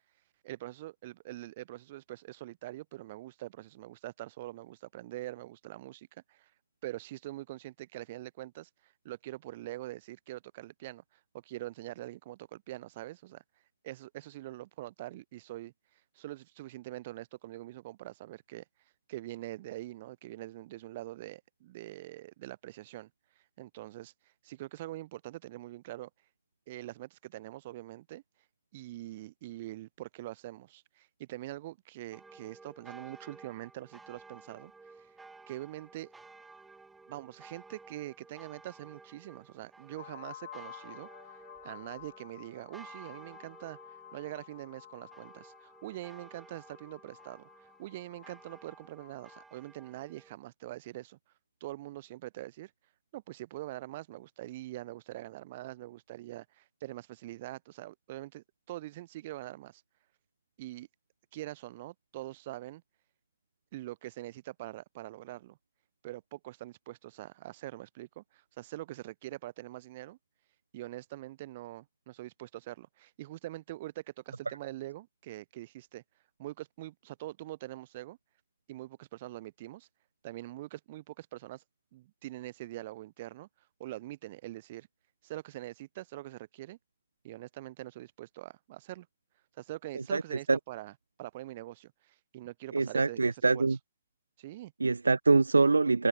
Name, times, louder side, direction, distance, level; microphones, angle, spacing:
voice 1, 0.4-6.5 6.8-11.0 11.4-13.4 13.8-15.7 16.2-18.6 19.1-23.1 23.6-24.1 24.4-26.1 26.7-28.2 28.7-34.7 35.0-35.1 35.5-36.1 37.1-41.1 41.6-51.2 51.6-52.7 53.1-59.8 60.6-60.9 61.3-62.8 63.7-65.6 66.0-70.2 70.7-76.0 76.4-78.2 78.7-79.9 80.2-81.6 81.9-83.5 83.8-84.9 85.2-86.8 87.2-89.1 89.6-93.7 94.4-94.7, right 16 dB, 45° right, 2.0 m, -44 dB
sound 1, 32.1-50.3, right 3 dB, 10° right, 1.7 m, -55 dB
sound 2, 40.0-49.4, left 12 dB, 50° left, 3.3 m, -52 dB
voice 2, 92.7-93.8 94.8-96.1, right 3 dB, 80° right, 0.3 m, -24 dB
figure-of-eight pair, 115°, 0 cm